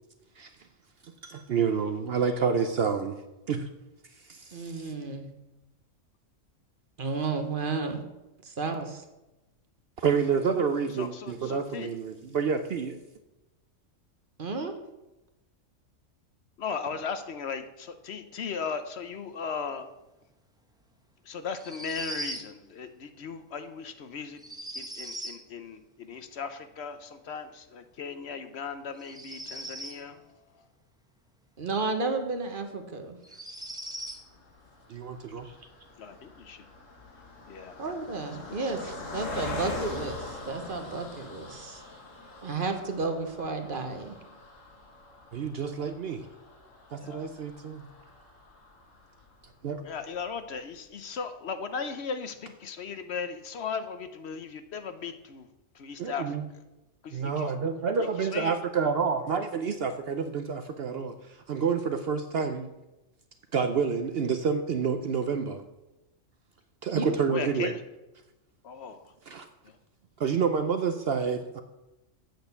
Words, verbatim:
You know, I like how they sound. Mm. Oh, wow. Sauce. I mean, there's other reasons, so, so, but that's so the main reason. But yeah, Pete. Hmm? No, I was asking, like, so T, T uh, so you, uh, so that's the main reason. Uh, did you, are you wish to visit in, in, in, in East Africa sometimes, like Kenya, Uganda, maybe Tanzania? No, I've never been to Africa. Do you want to go? No, I think you should. Yeah. Oh, yeah. Yes, that's a bucket list. That's our bucket list. I have to go before I die. Are you just like me? That's what I say too. Yep. Yeah, Ilarote, it's, it's so, like when I hear you speak Kiswahili, man, it's so hard for me to believe you've never been to, to East mm-hmm. Africa. No, I've never, I've never been to Africa at all. Not even East Africa. I've never been to Africa at all. I'm going for the first time, God willing, in December, in, no, in November, to Equatorial Guinea. Oh. Because you know, my mother's side,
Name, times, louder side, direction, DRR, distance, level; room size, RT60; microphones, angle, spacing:
voice 1, 1.0-3.2 3.5-3.7 4.3-4.9 10.0-13.0 34.9-35.5 45.3-46.3 46.9-47.9 49.6-49.8 56.0-56.5 57.1-61.1 61.5-62.7 63.5-65.6 66.8-67.7 69.3-69.5 70.2-71.6, right 6 dB, 60° right, 8 dB, 0.7 m, -28 dB
voice 2, 4.5-5.3 7.0-8.0 8.4-9.0 14.4-14.7 31.6-33.2 37.8-41.8 42.4-44.2 66.9-67.2, right 3 dB, 45° right, 6 dB, 1.2 m, -32 dB
voice 3, 11.0-11.9 16.6-19.9 21.2-24.4 24.7-30.2 30.5-30.7 36.0-36.7 37.5-37.8 38.4-38.9 47.0-47.3 49.8-55.5 55.7-56.6 57.0-57.5 58.0-58.5 67.3-67.8 68.6-69.0 69.6-69.8, left 5 dB, 60° left, 9 dB, 0.9 m, -37 dB
sound 1, 21.5-22.5 24.4-25.4 29.0-30.0 32.2-32.3 33.2-34.2, right 1 dB, 5° right, 0.7 m, -39 dB
Car passing by, 34.0-49.5 50.0-50.1 50.4-50.6, left 2 dB, 75° left, 2.2 m, -43 dB
8.1 x 6.4 x 6.8 m, 0.98 s
omnidirectional pair, 1.3 m